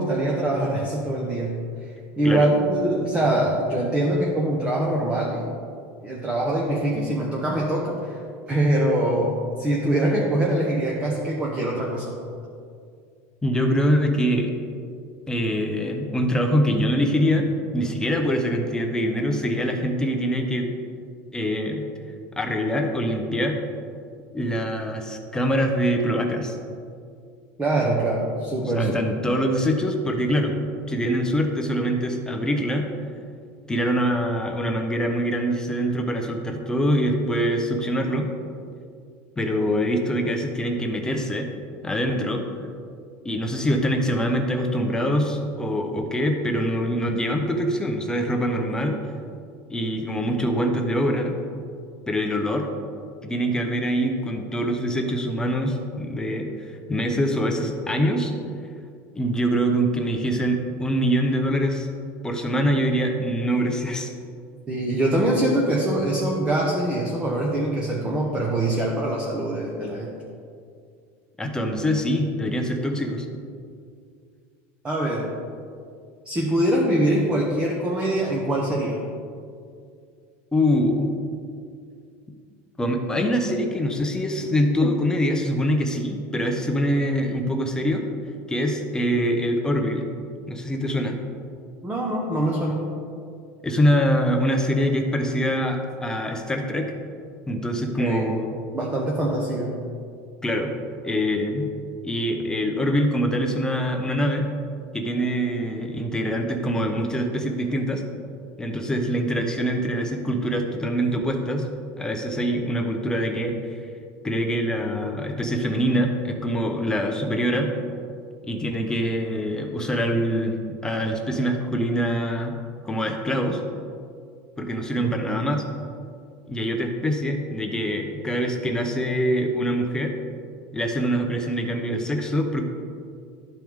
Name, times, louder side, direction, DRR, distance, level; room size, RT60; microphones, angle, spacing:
voice 1, 0.0-1.6 2.2-5.5 6.0-8.2 8.5-12.2 27.6-29.0 64.7-70.1 74.8-75.3 76.2-79.0 91.8-92.9 98.0-98.3 98.7-99.8 125.0-125.1, right 1 dB, 15° right, -2 dB, 1.0 m, -23 dB
voice 2, 13.4-14.5 15.3-20.8 21.3-21.8 22.4-23.6 24.3-26.6 28.6-32.8 33.7-38.3 39.4-41.5 41.8-42.5 43.2-49.0 49.7-51.4 52.1-52.7 53.2-58.3 59.2-61.9 62.2-64.1 71.4-73.3 80.5-81.1 82.8-88.1 88.5-90.1 90.5-91.2 93.6-96.9 97.5-98.5 100.4-100.7 101.0-101.7 102.0-104.5 104.9-108.0 108.6-111.7 112.0-113.8 114.2-117.7 118.4-120.5 120.8-122.6 122.8-123.6 124.6-125.6 126.5-130.1 130.7-132.7, equal, 10° left, 3 dB, 0.7 m, -24 dB
12.0 x 4.5 x 3.6 m, 2.3 s
supercardioid pair, 135°, 7 cm